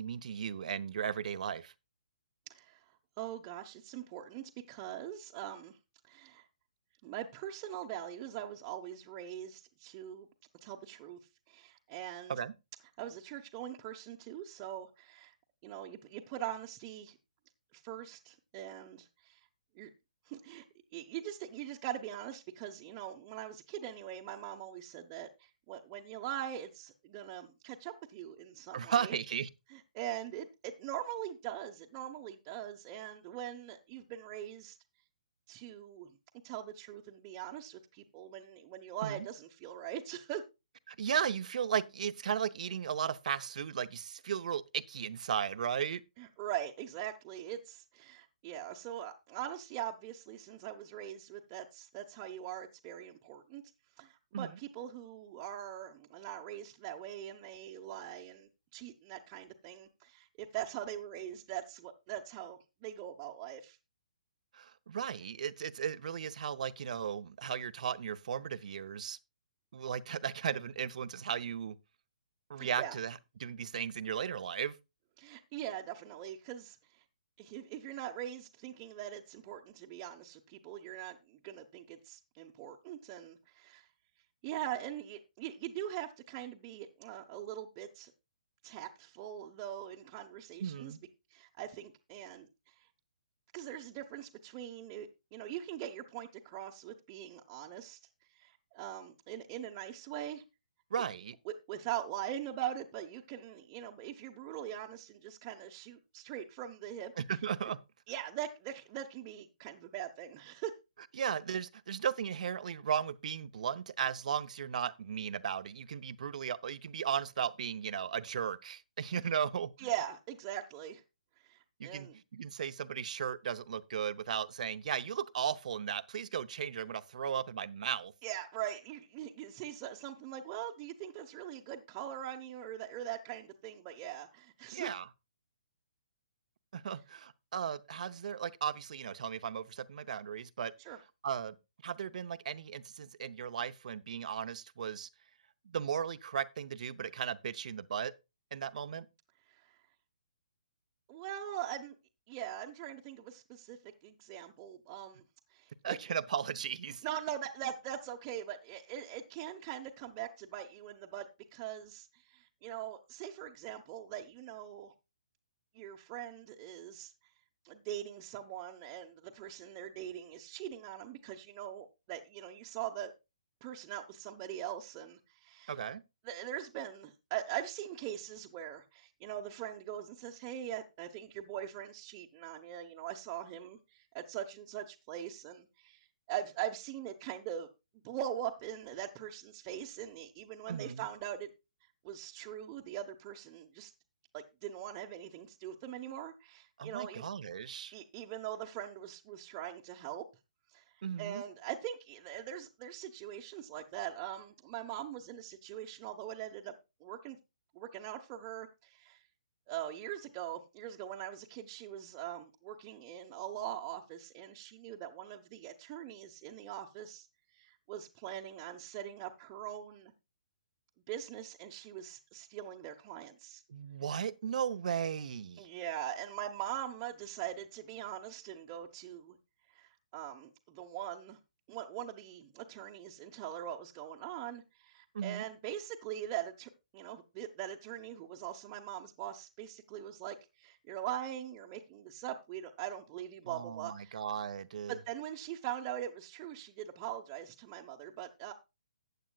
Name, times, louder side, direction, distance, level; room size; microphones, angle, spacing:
voice 1, 0.0-1.7 12.3-12.5 28.7-29.5 39.0-39.3 40.9-46.0 54.3-54.6 64.5-69.2 69.7-71.8 72.5-74.8 90.6-91.0 100.9-101.3 107.2-107.8 111.2-119.7 121.8-128.1 134.7-135.1 136.7-140.7 141.2-141.6 141.8-145.1 145.7-148.1 148.5-149.1 155.8-157.0 175.7-176.0 190.7-191.1 196.8-197.9 201.0-201.4 223.7-225.6 235.1-235.4 243.5-245.0, right 8 dB, 60° right, 0.7 m, -36 dB
voice 2, 3.2-5.8 6.1-6.5 7.0-10.3 10.6-11.2 11.5-12.3 13.0-15.3 15.6-17.2 17.7-19.4 19.7-19.9 20.3-20.6 20.9-29.2 29.7-34.8 35.5-36.1 36.4-40.4 46.2-53.6 54.0-63.8 72.6-72.9 75.2-77.0 77.4-83.8 84.4-88.1 88.6-90.9 91.3-92.7 93.5-98.0 98.3-100.4 101.5-107.1 108.1-110.7 119.8-121.0 121.5-122.1 128.2-135.0 140.8-141.0 151.1-151.9 152.3-155.2 155.5-156.0 157.0-161.3 161.5-164.9 165.7-167.1 167.6-173.1 173.6-175.7 176.2-187.7 188.0-191.5 192.0-193.9 194.3-197.3 197.9-200.2 200.7-200.8 201.2-206.7 207.0-207.4 207.7-209.2 209.7-217.3 217.5-220.1 221.1-223.6 225.6-229.4 229.7-231.4 231.7-244.2 244.9-248.5, right 11 dB, 30° right, 1.0 m, -42 dB
14.5 x 9.2 x 2.3 m
hypercardioid pair, 150°, 4 cm